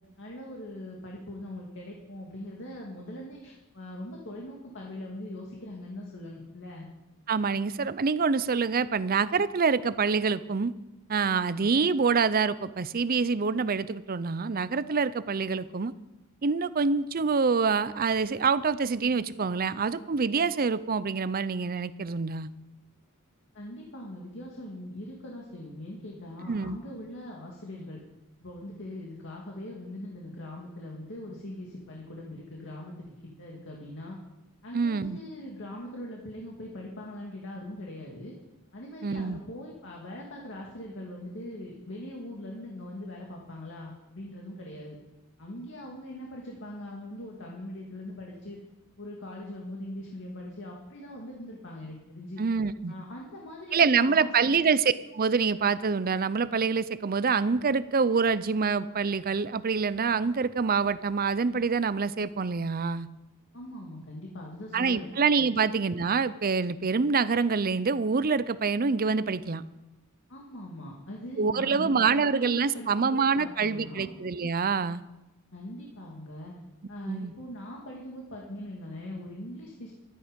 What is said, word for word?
நல்ல ஒரு படிப்பு வந்து அவங்களுக்கு கிடைக்கும் அப்படிங்கிறத முதல்லருந்தே அ ரொம்ப தொலைநோக்கு பார்வையில வந்து யோசிக்கிறாங்கன்னு தான் சொல்லணும். இல்ல? ஆமா. நீங்க சிறப் நீங்க ஒண்ணு சொல்லுங்க. இப்ப நகரத்தில இருக்க பள்ளிகளுக்கும், அ அதே போர்டா தான் இருக்கும். இப்ப சிபிஎஸ்இ போர்டு நம்ம எடுத்துக்கிட்டோம்னா, நகரத்தில இருக்க பள்ளிகளுக்கும், இன்னும் கொஞ்சம் அது சி அவுட் ஆஃப் த சிட்டின்னு வச்சுக்கோங்களேன். அதுக்கும் வித்தியாசம் இருக்கும் அப்படிங்கிற மாரி நீங்க நினைக்கிறது உண்டா? கண்டிப்பா அங்க வித்தியாசம் இருக்க தான் செய்யும். ஏன்னு கேட்டா, ம். அங்க உள்ள ஆசிரியர்கள் இப்போ வந்துட்டு இதுக்காகவே வந்துட்டு இந்த கிராமத்துல வந்து ஒரு சிபிஎஸ்இ பள்ளிக்கூடம் இருக்கு. கிராமத்துக்கு கிட்ட இருக்கு அப்படின்னா, அங்க ம். வந்துட்டு கிராமத்துல உள்ள பிள்ளைங்க போய் படிப்பாங்களான்னு கேட்டா அதுவும் கிடையாது. அதேமாரி அங்க ம். போய் ப வேலை பார்க்குற ஆசிரியர்கள் வந்துட்டு வெளிய ஊர்ல இருந்து இங்க வந்து வேலை பார்ப்பாங்களா? அப்படின்றதும் கிடையாது. அங்கேயே அவங்க என்ன படிச்சிருப்பாங்க? அவங்க வந்து ஒரு தமிழ் மீடியத்துலருந்து படிச்சு, ஒரு காலேஜ் வரும்போது இங்கிலீஷ் மீடியம் படிச்சு, அப்படிதான் வந்து இருந்திருப்பாங்க எனக்கு தெரிஞ்சு. ம். அ அந்த மாதிரி இல்ல நம்மள ஆசிரியர்கள் பள்ளிகள் சேர்க்கும்போது நீங்க பார்த்தது உண்டா? நம்மள பள்ளிகள சேர்க்கும்போது, அங்க இருக்க ஊராட்சி ம பள்ளிகள், அப்படி இல்லன்னா அங்க இருக்க மாவட்டம், அதன்படி தான் நம்மள சேர்ப்போம் இல்லையா? ஆமா, ஆமா. கண்டிப்பா. அதுதான் ஆனா சொல்ல வரேன். இப்பலாம் நீங்க பார்த்தீங்கன்னா, பெ பெரும் நகரங்கள்லேருந்து ஊர்ல இருக்க பையனும் இங்க வந்து படிக்கலாம். ஆமா, ஆமா. அது ஓரளவு அந்த பள்ளியில மாணவர்கள்லாம் படிக்கும்போதே சமமான கல்வி பார்த்தோம்னா கிடைக்குது இல்லையா? கண்டிப்பாங்க. அ ம். இப்போ நான் படிக்கும்போது பார்த்தீங்கன்னு வைங்களேன், ஒரு இங்கிலீஷ் டீச்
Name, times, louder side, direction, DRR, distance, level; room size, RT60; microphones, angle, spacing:
voice 1, 0.2-6.9 23.5-28.0 28.4-33.0 33.4-34.2 34.6-38.3 38.7-45.0 45.4-48.6 49.0-52.4 52.9-54.6 63.5-65.1 65.5-65.6 70.3-74.1 75.5-76.5 76.9-79.9, left 1 dB, 60° left, -1 dB, 2.3 m, -41 dB
voice 2, 7.3-10.7 11.1-15.9 16.4-22.5 26.5-26.8 34.7-35.2 39.0-39.4 52.4-52.9 53.7-63.1 64.7-69.6 71.4-75.0 77.1-77.3, right 5 dB, 40° right, 16 dB, 0.6 m, -26 dB
15.5 x 13.0 x 5.3 m, 0.99 s
head